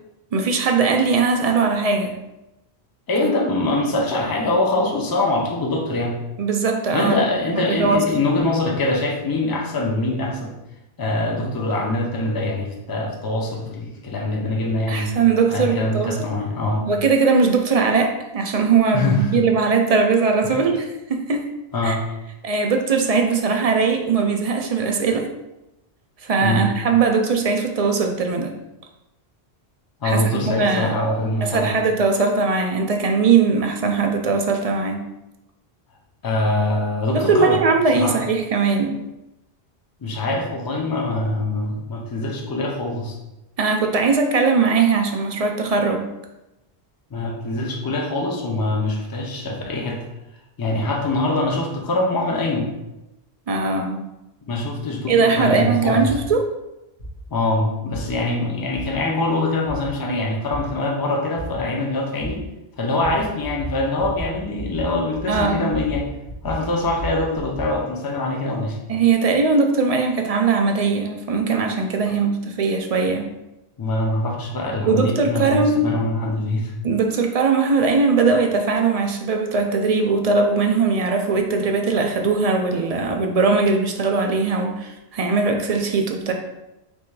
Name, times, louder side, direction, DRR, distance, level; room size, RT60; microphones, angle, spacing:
voice 1, 0.3-2.1 3.2-3.3 6.4-7.2 7.5-8.0 14.9-16.2 16.8-21.4 21.8-22.0 22.4-25.3 26.2-28.5 30.0-31.0 31.4-35.0 37.1-39.0 43.6-46.1 53.5-54.1 55.1-56.4 65.3-65.7 68.9-73.3 74.9-75.8 76.8-86.3, right 4 dB, 50° right, 3 dB, 0.4 m, -20 dB
voice 2, 3.1-6.2 6.9-10.5 11.0-15.1 15.5-16.8 18.9-19.3 20.4-20.5 21.7-22.0 26.4-26.7 30.0-31.8 36.2-37.6 38.0-38.2 40.0-43.2 47.1-50.0 50.6-52.7 54.5-56.1 57.3-62.4 62.8-66.1 66.4-68.8 72.1-72.2 73.8-76.7, left 2 dB, 25° left, 0 dB, 0.5 m, -23 dB
sound 1, 56.1-56.2 57.0-57.1 57.9-58.0 58.7-58.8 59.7-59.8 60.5-60.6 61.4-61.5 62.2-62.3 63.0-63.1 63.4-63.7 64.0-64.3 64.5-64.9 65.1-66.0 66.3-67.7, right 1 dB, 45° left, 1.3 m, -32 dB
3.5 x 2.7 x 4.6 m, 0.94 s
omnidirectional pair, 1.1 m